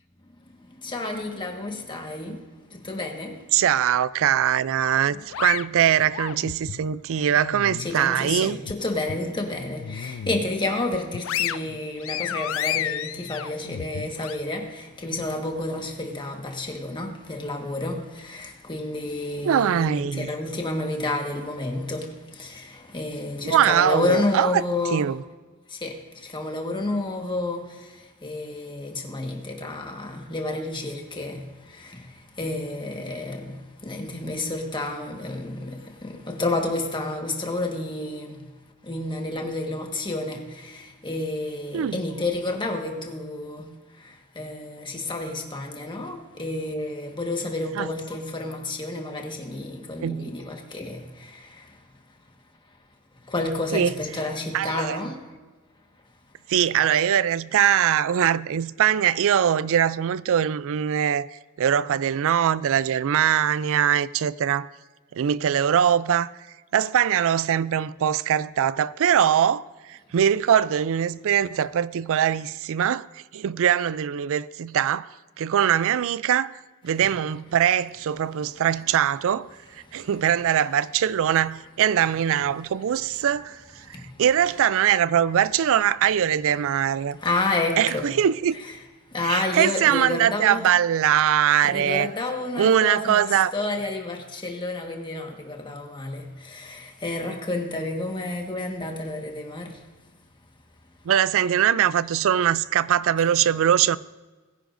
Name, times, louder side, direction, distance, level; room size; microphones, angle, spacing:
voice 1, 0.8-2.4 2.7-3.4 7.8-25.1 25.8-26.0 26.2-27.6 28.2-31.4 31.7-32.0 32.4-38.4 38.8-43.7 44.3-51.5 53.3-55.2 83.9-84.0 87.2-88.1 89.1-90.7 91.6-99.7, left 2 dB, 20° left, 1.5 m, -30 dB
voice 2, 3.5-8.6 19.4-20.3 23.4-24.5 24.9-25.2 41.7-42.0 47.8-47.9 50.0-50.3 53.7-53.9 54.5-55.0 56.5-61.3 61.6-64.7 65.1-66.3 66.7-69.6 69.9-73.1 73.3-79.5 79.9-83.6 84.2-87.2 87.8-88.5 89.2-92.1 92.6-93.5 101.1-104.0, right 9 dB, 65° right, 0.4 m, -22 dB
sound 1, 4.8-6.8 7.3-8.7 9.1-9.2 9.7-10.5 10.9-14.4, left 11 dB, 65° left, 0.4 m, -32 dB
21.0 x 10.0 x 2.6 m
head